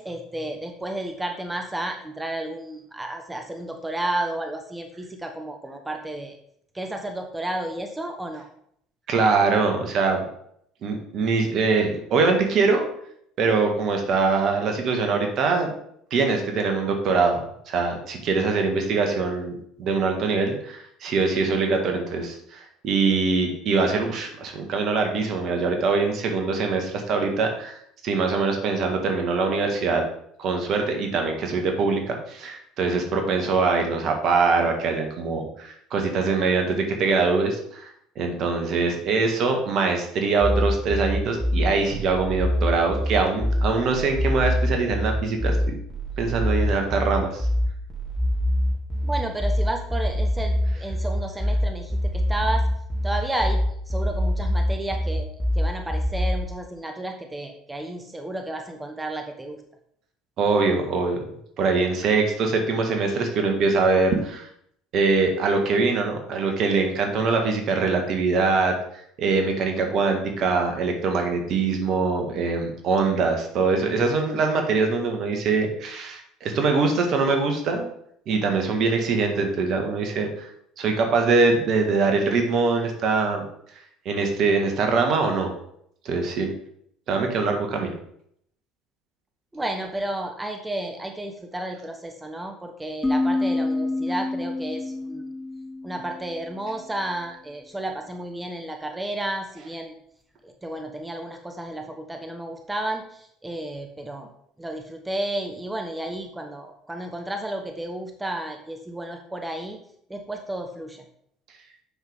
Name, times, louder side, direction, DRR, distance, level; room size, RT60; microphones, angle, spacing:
voice 1, 0.0-6.4 6.7-8.5 49.0-52.7 53.0-53.6 53.9-59.6 89.5-95.2 95.8-99.9 100.4-104.3 104.6-109.8 110.1-111.0, right 1 dB, 15° right, 4 dB, 1.1 m, -32 dB
voice 2, 9.1-10.2 10.8-12.8 13.4-15.7 16.1-19.5 19.8-27.8 28.0-30.0 30.4-37.9 38.1-45.6 46.2-47.5 60.4-61.2 61.6-64.5 64.9-68.7 69.2-77.9 78.3-80.5 80.8-83.4 84.0-85.5 86.0-86.5 87.1-87.9, right 4 dB, 55° right, 4 dB, 1.7 m, -23 dB
sound 1, 40.4-56.4, equal, 25° left, 2.4 m, -24 dB
sound 2, 93.0-96.6, left 2 dB, 5° left, 0.7 m, -27 dB
8.1 x 5.9 x 3.6 m, 0.69 s
hypercardioid pair, 65°, 0 cm